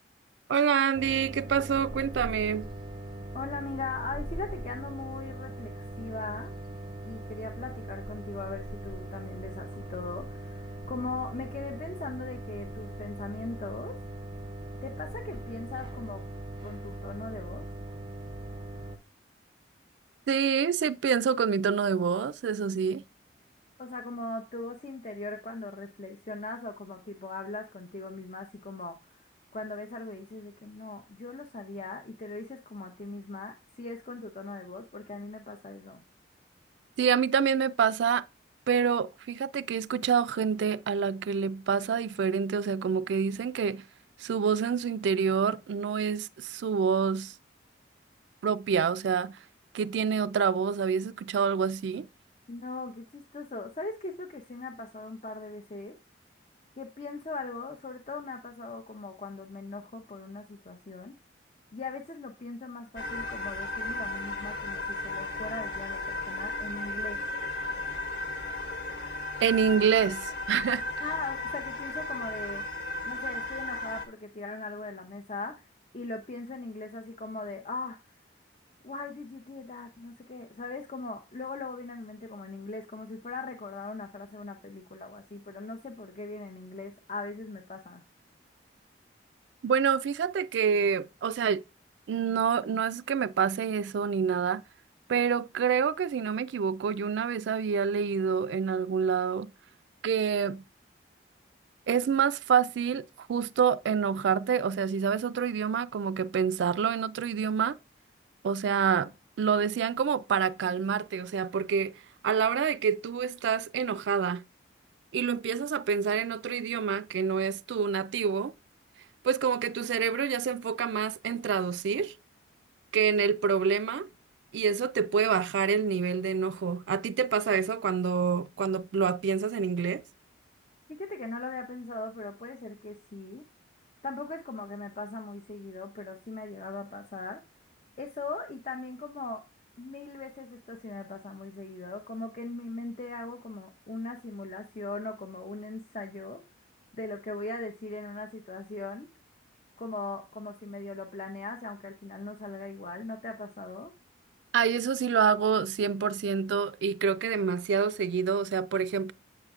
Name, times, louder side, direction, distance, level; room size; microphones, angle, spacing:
voice 1, 0.5-2.7 20.3-23.0 37.0-38.2 38.7-43.8 44.2-47.3 48.4-49.4 49.7-52.1 69.4-70.8 89.6-91.6 92.1-94.6 95.1-99.5 100.0-100.6 101.9-107.8 108.4-109.1 109.4-111.9 112.2-114.4 115.1-118.5 119.2-122.1 122.9-124.1 124.5-130.0 154.5-159.1, right 7 dB, 80° right, 0.3 m, -27 dB
High Voltage Substation, 0.9-19.0, right 1 dB, 25° right, 0.5 m, -40 dB
voice 2, 3.3-6.5 7.0-14.0 14.8-16.2 16.6-17.7 23.8-29.2 29.5-36.0 52.5-56.0 56.8-61.1 61.7-67.2 71.0-72.6 73.1-75.7 75.9-78.0 78.8-88.0 130.9-133.4 134.0-137.4 138.0-139.4 139.8-146.4 146.9-149.1 149.8-153.9, left 3 dB, 40° left, 0.6 m, -39 dB
sound 1, 63.0-74.1, left 2 dB, 70° left, 1.5 m, -35 dB
7.8 x 6.5 x 2.4 m
head